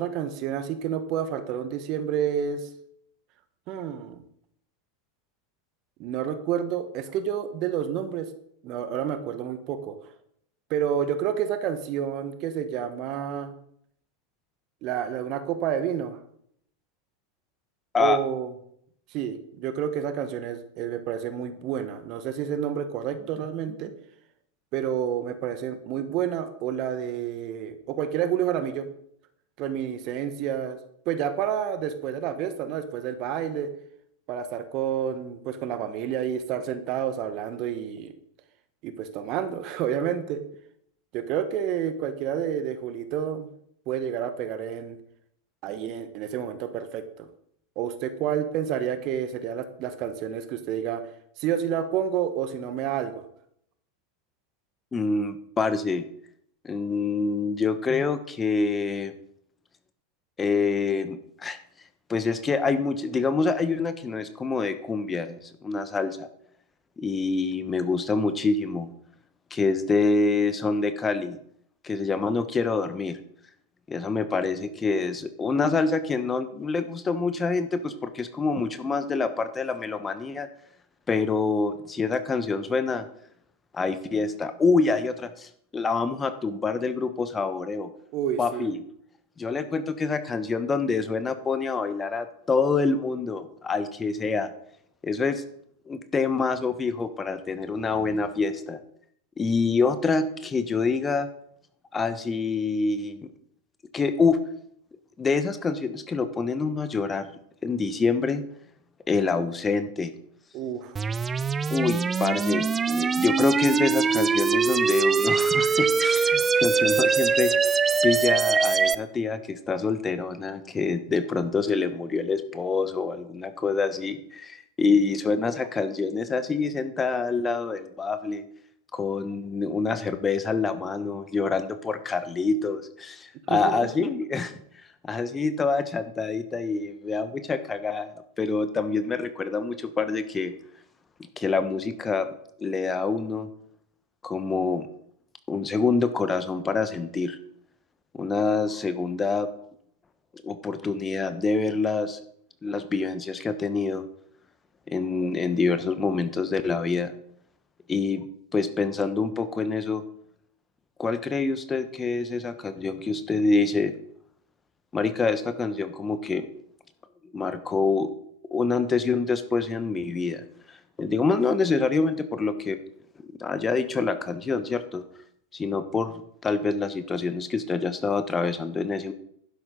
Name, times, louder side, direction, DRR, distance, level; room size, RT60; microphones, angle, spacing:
voice 1, 0.0-2.7 3.7-4.2 6.0-8.3 8.6-10.0 10.7-13.5 14.8-16.2 18.0-18.5 19.1-23.9 24.7-28.9 29.6-30.8 31.0-33.7 34.3-38.1 38.8-40.4 41.1-43.5 43.9-45.0 45.6-47.3 47.7-51.0 51.4-53.3 88.1-88.7 110.5-111.0 133.5-133.7, right 9 dB, 50° right, 10 dB, 1.4 m, -29 dB
voice 2, 54.9-56.0 56.6-59.2 60.4-61.6 62.1-66.3 67.0-68.9 69.5-71.4 71.8-73.2 73.9-80.5 81.1-83.1 83.7-87.9 88.4-88.8 89.4-94.5 95.0-95.4 95.9-98.8 99.4-101.3 101.9-103.3 103.9-104.4 105.2-107.3 107.6-108.4 109.1-110.1 111.7-117.5 118.0-128.4 128.9-134.5 135.0-138.1 138.4-140.5 141.4-142.3 142.6-143.5 144.2-144.9 145.5-147.4 148.1-149.5 150.4-152.2 152.6-154.0 154.9-157.1 157.9-158.3 158.5-160.0 161.0-163.9 164.9-166.5 167.3-168.1 168.5-170.4 170.7-172.8 173.3-175.0 175.5-179.1, left 4 dB, 20° left, 10 dB, 1.3 m, -26 dB
sound 1, 111.0-119.0, right 5 dB, 20° right, 0.5 m, -23 dB
12.0 x 11.0 x 4.0 m, 0.67 s
hypercardioid pair, 90°, 0 cm